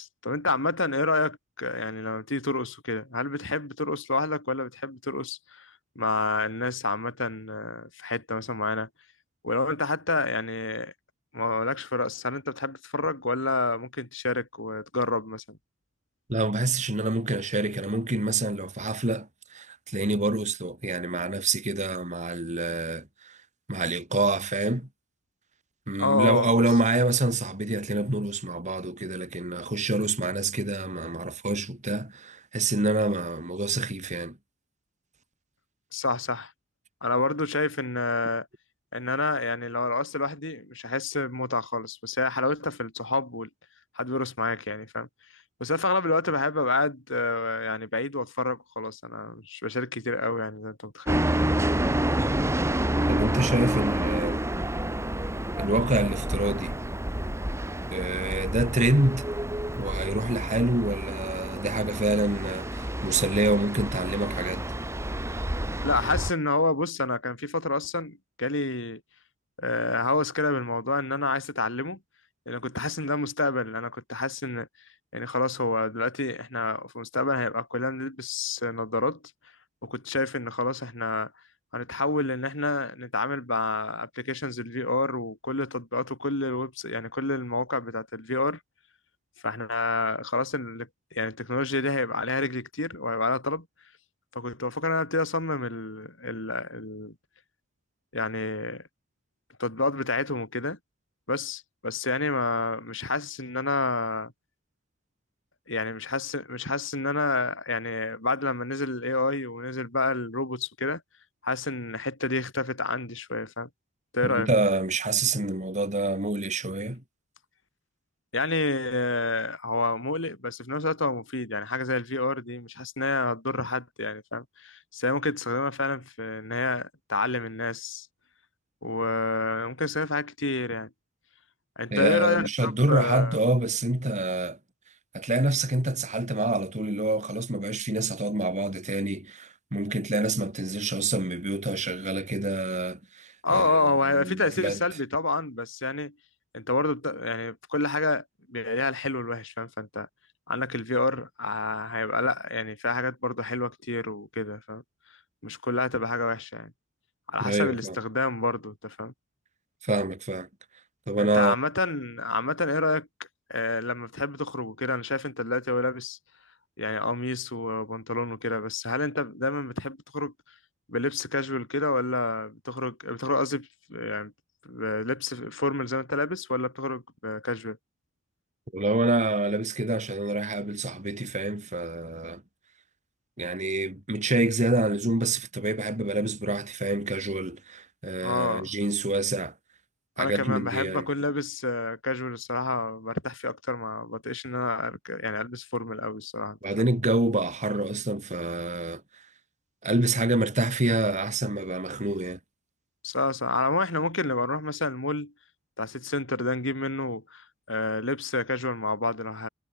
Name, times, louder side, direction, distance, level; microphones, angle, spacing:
voice 1, 0.0-5.7 6.0-8.9 9.4-10.9 11.3-15.6 26.0-26.5 35.9-36.5 37.0-38.5 38.9-43.5 44.0-45.1 45.6-51.2 65.8-69.0 69.6-72.0 72.5-74.7 75.1-79.2 79.8-81.3 81.7-88.6 89.4-93.7 94.3-97.1 98.1-98.8 99.6-100.8 101.3-104.3 105.7-111.0 111.4-113.7 114.1-114.5 118.3-128.1 128.8-130.9 131.8-133.4 143.4-146.1 146.5-150.1 150.5-154.8 155.4-156.7 157.3-159.1 161.2-163.1 163.5-166.2 166.8-170.3 170.9-174.3 174.6-177.8 188.2-188.7 190.2-196.9 203.0-205.3 205.8-209.5, left 3 dB, 70° left, 7.3 m, -28 dB
voice 2, 16.3-23.4 23.7-24.9 25.9-34.4 53.1-54.4 55.6-56.8 57.9-59.3 59.8-64.7 114.2-117.0 131.9-134.6 135.1-144.8 157.4-158.0 159.8-160.5 161.1-161.5 178.7-182.4 183.4-189.5 190.2-191.1 196.6-199.0 199.8-202.4, right 2 dB, 40° right, 6.6 m, -27 dB
sound 1, 51.1-66.3, right 1 dB, 15° right, 4.4 m, -29 dB
head